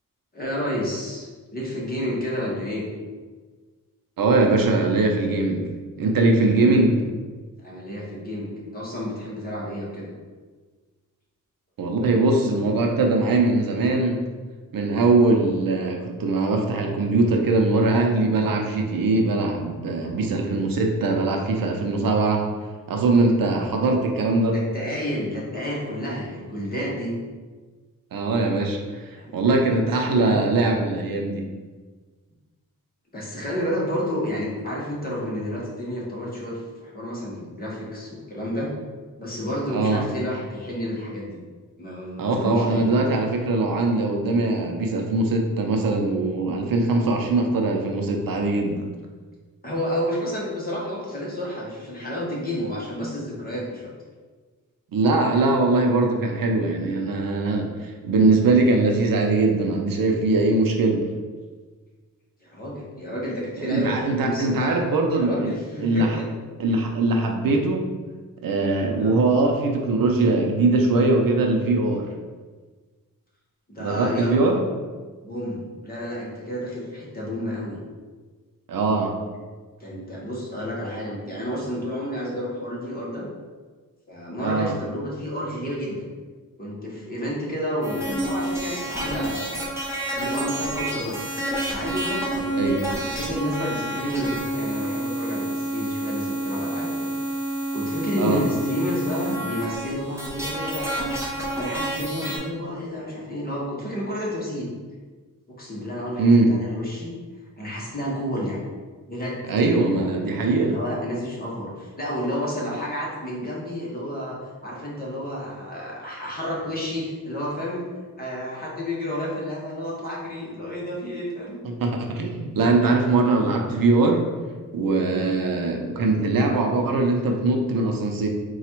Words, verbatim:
ايه يا ريس ليك في الجيمنج كده ولا ايه؟ اه يا باشا، ليا في الجيمنج. انت ليك في الجيمنج؟ انا ليا في الجيمنج. انت اصلا بتحب تلعب ايه وكده؟ والله بص، الموضوع ابتدى معايا من زمان. من اول آه، كنت ما بفتح الكمبيوتر كده من ورا اهلي بلعب جي تي ايه، بلعب آه، بيس ألفين وستة، بلعب فيفا ألفين وسبعة. اظن انت حضرت الكلام ده ده. انت قايل ده انت قايل كلها الجولدات دي. اه يا باشا، والله كانت احلى لعبة الايام دي. بس خلي بالك برضو، يعني عارف انت، رغم ان دلوقتي الدنيا اتطورت شويه في حوار مثلا الجرافيكس والكلام ده، بس برضو مش اه عارف ليه الواحد بيحن للحاجات دي. ما ما اه تفهمش طبعا، انا ليه. دلوقتي على فكرة لو عندي لو قدامي بيس ألفين وستة مثلا و2025 اختار ألفين وستة عادي جدا. هو او مش مثلا بصراحه برضه، خليك صراحه، مش عشان حلاوه الجيم، هو عشان بس الذكريات مش اكتر. لا لا والله برضو كان حلو، يعني انا بالنسبه لي كان لذيذ عادي جدا، ما عنديش اي فيه اي مشكله. يا راجل يا راجل، ده كانت في انت لعيبه ع- انت بتحط انت بيستك. عارف برضو يا ال- راجل. اللي ح- اللي ح- اللي حبيته. آه وهو اه في تكنولوجيا جديده شويه وكده، الفي ار. ده جربت الفي ار؟ يلا. بوم، لا لا لا، انت كده داخل في حته بوم قوي. اه ده انت بص اقول لك على حاجه، يعني انا اصلا طول عمري عايز اجرب حوار الفي ار ده. فمره جات لي اه تجربه في ار غريبه جدا. كنت في ايفنت كده، وطبعا شركه يعني كانت عامله في ار مختلف قوي التجربه. فعايز اجربها. ايوه ففاكر الناس بقى الستريمرز وكده، يعني انا بحب اتفرج على الستريمز شويه، الناس اللي بتلعب العاب وكده. كنت فاكر ان اه الستريمرز بقى بيمثلوا بقى وبتاع، وانا حاسس ان هم بيعملوا بقى ايه ده مش عارف ايه، اللي هو كنت فاكر ان كل ده تمثيل. اقسم بالله انا اول ما جبت امم البتاع ده لوشي، انا حسيت ان انا جوه اللعبه بجد. ايوه، ما دي اللي حقيقه. هو الناس مش اوفر، لا، واللي هو مثلا لو حاجه عدت من جنبي، اللي هو عارف انت، اللي هو احرك وشي، اللي هو فاهم. آه، حد بيجري ورايا في اللعبه، اللي هو اطلع اجري، اللي هو ايه ده، في ايه، فاهم. لا انت عارف، مره لعبت في ار و... وكانت اللعبه عباره ان انت بتنط من اسانسير.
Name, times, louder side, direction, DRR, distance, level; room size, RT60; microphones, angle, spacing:
voice 1, 0.3-2.8 7.6-10.1 20.0-20.2 24.5-27.1 29.1-30.3 33.1-38.7 39.2-41.4 41.8-42.8 49.6-53.9 62.4-64.8 65.1-66.2 69.0-69.2 73.7-74.7 75.2-77.8 79.8-83.3 84.1-86.1 86.6-89.7 90.1-97.1 97.7-104.7 105.6-107.1 107.6-108.6 109.1-109.4 109.7-110.2 110.6-117.9 118.2-121.6 123.3-123.8 125.1-125.3, equal, 25° left, -5 dB, 1.0 m, -31 dB
voice 2, 4.2-5.7 6.0-7.0 11.8-14.2 14.7-22.4 22.9-24.6 28.1-31.5 39.7-40.0 42.2-48.9 54.9-61.1 63.6-65.5 65.8-66.2 66.6-67.9 68.4-72.1 73.8-74.6 78.7-79.1 84.4-84.7 92.6-92.8 98.2-98.4 106.2-106.5 109.5-110.7 121.8-124.3 124.7-128.3, right 3 dB, 85° right, 2 dB, 0.6 m, -21 dB
sound 1, 87.8-102.4, right 1 dB, 10° right, 0.8 m, -29 dB
4.0 x 2.4 x 4.4 m, 1.4 s
wide cardioid pair, 140°, 33 cm